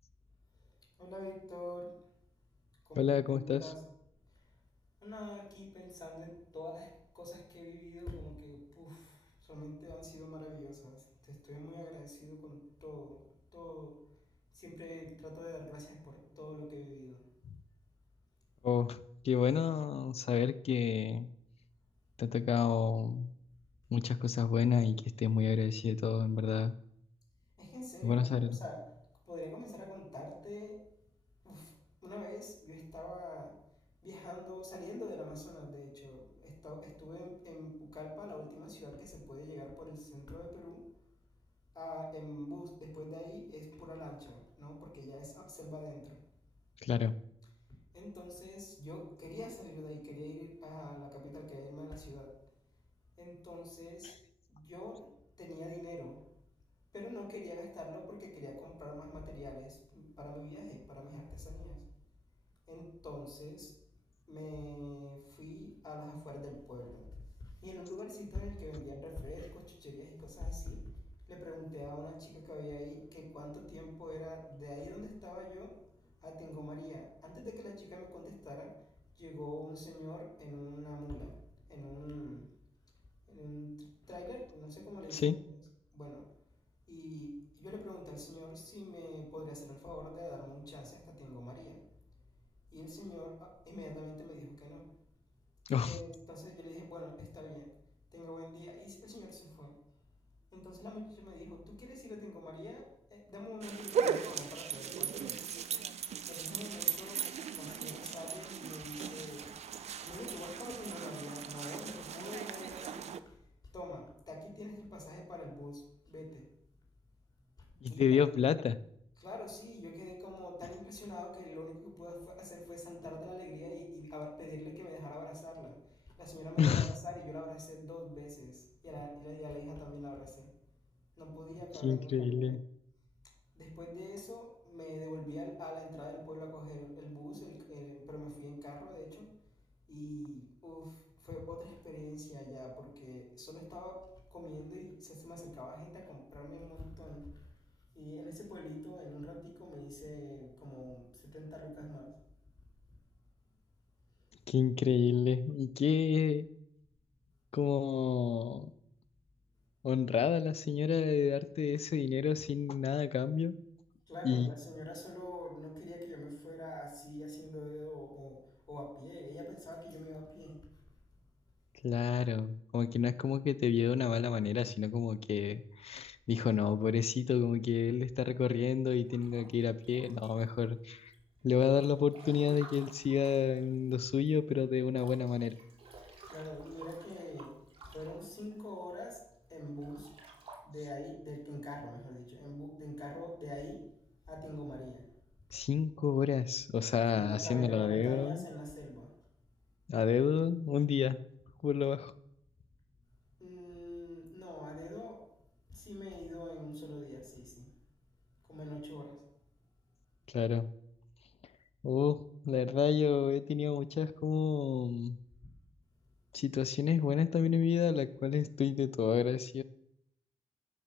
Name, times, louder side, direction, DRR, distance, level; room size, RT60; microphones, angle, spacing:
voice 1, 1.0-1.9 2.9-3.8 5.0-13.2 13.5-13.9 14.5-17.2 27.6-28.9 29.3-30.8 31.4-31.7 32.0-33.6 34.0-40.9 41.7-46.2 47.9-52.4 53.2-54.2 54.5-55.1 55.4-56.2 56.9-61.8 62.7-63.7 64.3-67.1 67.4-70.8 71.3-78.8 79.1-81.4 81.7-82.5 83.3-85.6 85.9-86.3 86.9-91.8 92.7-94.9 95.8-97.7 98.1-99.7 100.5-105.6 106.3-107.2 107.5-109.5 110.0-113.4 113.7-116.5 117.9-118.3 119.2-130.5 131.2-132.5 133.5-139.3 139.9-147.6 147.9-152.1 164.1-168.4 168.7-170.6 186.2-187.5 187.9-190.1 190.6-193.9 194.3-195.1 197.1-199.1 203.4-205.2 205.7-207.7 208.4-209.2, left 1 dB, 35° left, -1 dB, 4.6 m, -46 dB
voice 2, 3.0-3.7 18.6-21.3 22.2-23.3 23.9-26.7 28.0-28.6 46.8-47.1 54.0-54.1 85.1-85.4 95.7-96.0 117.8-118.8 126.6-126.9 131.8-132.6 154.5-156.5 157.5-158.7 159.8-163.6 164.2-164.5 171.8-181.1 181.4-185.6 195.5-198.4 199.9-201.2 201.6-202.1 210.3-210.7 211.8-215.2 216.3-219.6, left 7 dB, 70° left, 16 dB, 0.6 m, -30 dB
sound 1, 103.6-113.2, right 8 dB, 85° right, 0.7 m, -38 dB
Breathing / Bathtub (filling or washing) / Splash splatter, 179.1-180.6 181.1-184.3 184.6-184.7 184.9-189.1 189.7-190.6, right 4 dB, 60° right, 2.7 m, -54 dB
10.5 x 7.3 x 7.5 m, 0.73 s
wide cardioid pair, 130°, 11 cm